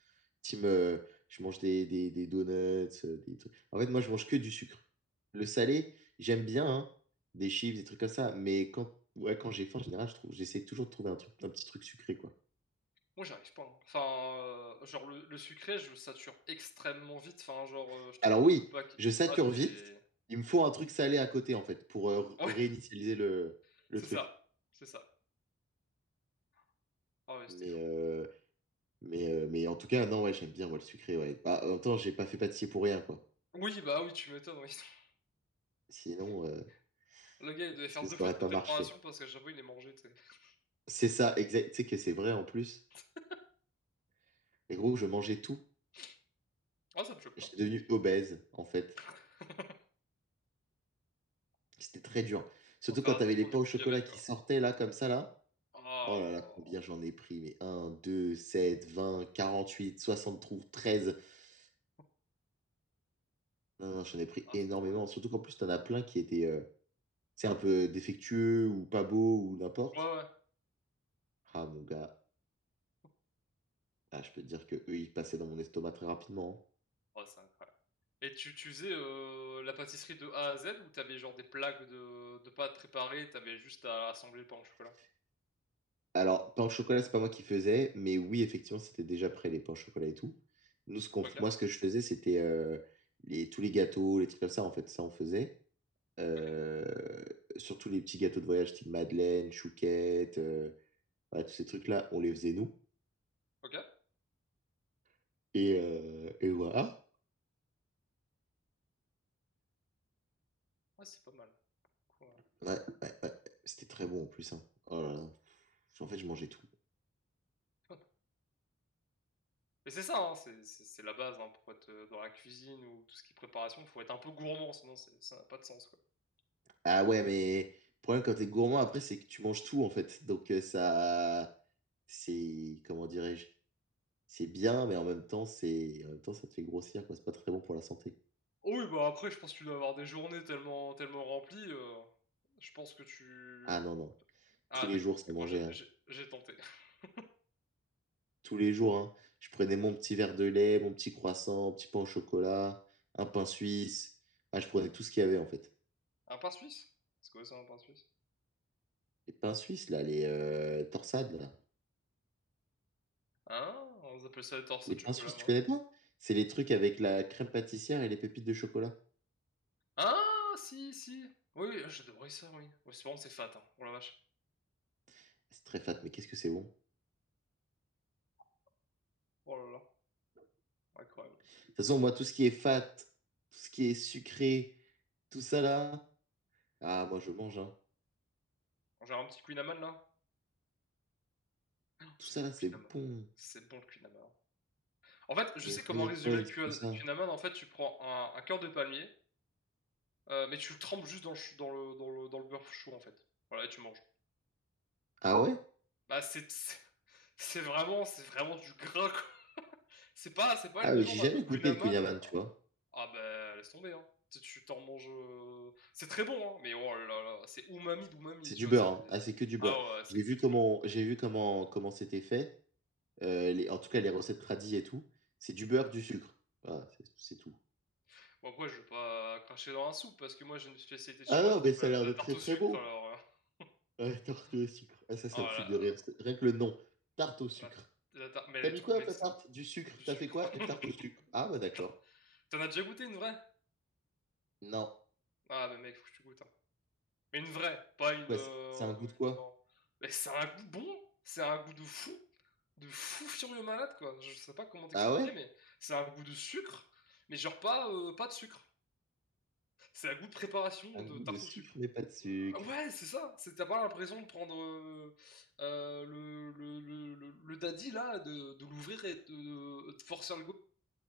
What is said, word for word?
Team, heu, je mange des des des donuts, heu, des trucs en fait, moi, je mange que du sucre. Le salé, j'aime bien, hein, des chips, des trucs comme ça, mais quand ouais, quand j'ai faim, en général, je trouve j'essaie toujours de trouver un truc un petit truc sucré, quoi. Moi, j'y arrive pas, hein. Enfin, heu, genre le le sucré, je sature extrêmement vite. Enfin, genre, heu, je te Alors prends deux oui, paquets je ah sature vite. c'est Il me faut un truc salé à côté, en fait, pour, heu, r Ah ouais, réinitialiser le le c'est ça, truc. c'est ça. Ah ouais, c'était Mais fou. heu, mais heu, mais en tout cas, non, ouais, j'aime bien, moi, le sucré, ouais. Bah, en même temps, j'ai pas fait pâtissier pour rien, quoi. Oui, bah oui, tu m'étonnes, oui. Sinon, heu, Le gars, il devait faire ça deux ça fois aurait sa pas marché. préparation parce qu'à chaque fois, il les mangeait, tu sais? C'est ça, exact. Tu sais que c'est vrai, en plus. Et gros, je mangeais tout. Ah, ça me choque pas. J'étais devenu obèse, en fait. C'était très dur. Faut Surtout faire quand tu avais les attention pains avec au le chocolat diabète, qui quoi. sortaient là, comme ça là. Oh là là, combien Oh! j'en ai pris, mais un-deux-sept-vingt-quarante-huit-soixante-treize. Non, non, j'en ai pris Ah, c'était énormément. horrible. Surtout qu'en plus, tu en as plein qui étaient, heu, tu sais, un peu défectueux ou pas beaux ou Ouais, n'importe. ouais. Ah mon gars. Ah, je peux te dire qu'eux, ils passaient dans mon estomac très rapidement, hein. Oh, c'est incroyable. Et tu tu faisais, heu, la pâtisserie de A à Z ou tu avais genre des plaques de de pâtes préparées, tu avais juste à assembler le pain au chocolat? Alors, pain au chocolat, c'est pas moi qui faisais, mais oui, effectivement, c'était déjà prêt, les pains au chocolat et tout. Nous, ce qu'on f OK, moi, ce que je faisais, c'était, heu, les tous les gâteaux, les trucs comme ça, en fait, ça, on faisait. OK. Heu, surtout les petits gâteaux de voyage type madeleine, chouquette, heu, voilà, tous ces trucs-là, on les faisait nous OK. et heu et voilà. Ouais, c'est pas mal. Quoi Ouais, ouais, ouais, c'était très bon en plus, hein. Oh là là. En fait, je mangeais tout. Mais c'est ça, hein, c'est c'est c'est la base, hein, pour être, heu, dans la cuisine ou tout ce qui est préparation, faut être un peu gourmand, sinon c'est ça n'a pas de sens, quoi. Ah ouais, mais le problème quand tu es gourmand après, c'est que tu manges tout en fait, donc heu, ça c'est comment dirais-je? C'est bien, mais en même temps, c'est en même temps, ça te fait grossir, quoi. C'est pas très bon pour la santé. Oh oui, bah, après, je pense que tu dois avoir des journées tellement tellement remplies, heu, je pense que Ah tu non, non. Tous ah les d'accord, jours, parce ça que moi j'ai mangeait, hein. j'ai j'ai tenté. Tous les jours, hein. Je prenais mon petit verre de lait, mon petit croissant, petit pain au chocolat, un pain suisse. Ah, je prenais tout ce qu'il y avait, en fait. Un pain suisse? C'est quoi ça, un pain suisse? Les pains suisses là, les, heu, torsades là. Ah! On appelle ça des torsades Les de pains chocolat, suisses, tu moi. connais pas? C'est les trucs avec la crème pâtissière et les pépites de chocolat. Ah! Si, si! Oui, oui, ah j'adorais ça, oui. Ouais, c'est bon, c'est fat, hein. Oh la vache. C'est très fat, mais qu'est-ce que c'est bon. Oh là là, incroyable. De toute façon, moi, tout ce qui est fat, tout ce qui est sucré, tout ça là, ah moi je mange, hein. Genre un petit Queen Amman, là? Tout C'est ça bon là, le c'est Queen Amman. bon. C'est bon le Queen Amman. En fait, je Les sais comment résumer le Ruffles, tout Queen ça. Queen Amman. En fait, tu prends un un cœur de palmier, heu, mais tu le trempes juste dans le ch dans le dans le dans le beurre chaud, en fait. Voilà et tu manges. Ah ouais? Bah, c'est c'est c'est vraiment c'est vraiment du gras, quoi. C'est pas c'est pas une Ah mais j'ai légende, hein. Le jamais Queen goûté le Amman, Kouign-Amann, tu vois? ah bah, laisse tomber, hein. Tu tu tu manges, heu c'est très bon, hein, mais oh là là, c'est umami d'umami, C'est tu du vois? beurre, C'est hein. Ah, c'est que du beurre. ah ouais, c'est J'ai vu que du comment j'ai vu comment comment c'était fait, heu, les en tout cas les recettes tradis et tout. C'est du beurre, du sucre. Voilà, c'est c'est tout. bon après je vais pas cracher dans la soupe parce que moi j'ai une spécialité chez Ah moi, ça non, mais ça a s'appelle l'air la de tarte très, au très sucre bon. alors, heu, Ouais, tarte au sucre. Ah ça, ça me oh fume de rire, là c'est rien que le nom, tarte au la sucre. la tarte mais Tu elle as est mis trop quoi à mais ta c'est tarte? Du sucre. du Tu as fait sucre. quoi? Une tarte au sucre. Ah bah d'accord. Tu en as déjà goûté une vraie? Non. Ah mais mec, faut que tu goûtes, hein. Mais une vraie, pas une, Quoi, c'est c'est un goût de heu, quoi? non. Mais c'est un goût bon, c'est un goût de fou, de fou furieux malade, quoi. Je sais pas comment Ah t'expliquer, ouais? mais c'est un goût de sucre, mais genre pas, heu, pas de sucre. C'est un goût de préparation Un de goût de tarte au sucre, sucre. mais pas de Ah sucre. ouais, c'est ça, c'est tu pas l'impression de prendre, heu heu, le le le le le daddy là, de de l'ouvrir et de de forcer le goût.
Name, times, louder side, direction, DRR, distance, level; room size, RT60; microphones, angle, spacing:
voice 1, 0.4-1.0 1.3-3.4 3.7-4.8 5.3-5.8 6.2-6.8 7.3-8.9 9.2-12.2 18.2-18.6 19.0-19.7 20.3-23.5 23.9-24.2 27.5-28.3 29.0-33.2 35.9-36.6 37.1-37.3 38.0-38.7 40.9-42.8 44.7-45.6 47.4-48.4 48.7-48.8 51.8-55.3 56.1-61.7 63.8-66.6 67.4-69.9 71.5-72.1 74.1-76.6 86.1-90.3 90.9-92.8 93.3-95.5 96.2-100.7 101.3-102.7 105.5-106.9 112.6-113.3 113.7-114.6 114.9-115.3 116.0-116.5 126.8-127.6 128.0-131.5 132.1-133.4 134.3-137.2 137.5-137.9 143.6-144.1 144.8-145.7 148.4-152.7 153.2-154.1 154.5-155.5 159.4-161.5 164.9-165.8 166.2-168.9 175.1-175.3 175.7-176.7 181.4-182.8 183.5-184.6 185.3-186.0 186.8-187.7 192.2-193.3 195.7-196.5 196.8-197.0 205.2-205.6 210.8-212.5 218.4-219.7 220.1-222.5 223.2-225.0 225.4-226.3 226.6-226.8 227.2-227.4 231.3-232.1 232.5-232.8 234.0-234.8 235.1-235.9 236.2-236.7 237.2-237.8 238.6-240.9 241.3-241.9 244.6-244.9 248.3-248.4 248.8-249.4 254.9-255.3 260.9-261.5 261.8-262.5, right 2 dB, 35° right, 0 dB, 0.8 m, -34 dB
voice 2, 13.2-18.2 18.7-18.8 19.3-20.0 22.4-22.7 24.0-24.3 24.8-25.0 27.3-27.8 33.5-35.1 36.2-36.3 37.4-40.5 42.9-43.0 45.9-46.1 46.9-47.3 49.0-49.7 53.0-54.0 55.7-56.7 64.5-64.6 64.8-65.0 69.9-70.2 77.1-77.5 78.2-84.9 91.3-91.4 103.7-103.8 111.0-111.5 112.2-112.4 119.8-121.5 121.9-125.9 138.6-142.1 142.6-143.8 144.7-147.2 156.3-156.8 157.3-157.9 163.5-165.5 170.0-171.3 171.5-174.1 179.5-179.8 180.9-181.3 189.0-190.0 192.0-192.3 192.7-192.9 193.4-194.3 195.0-199.1 200.3-203.1 203.5-204.0 206.1-206.8 207.1-212.1 212.9-214.0 214.3-218.7 219.6-220.0 228.1-231.5 231.8-233.2 235.3-235.9 237.6-237.7 238.1-239.0 240.0-240.7 241.3-241.4 241.7-241.8 242.5-243.4 245.5-246.3 247.3-249.5 250.0-251.0 251.2-252.2 252.8-255.0 255.2-255.5 255.8-256.8 257.1-258.6 259.8-261.6 262.2-270.5, left 3 dB, 45° left, 5 dB, 1.7 m, -41 dB
12.5 x 8.9 x 4.6 m, 0.43 s
head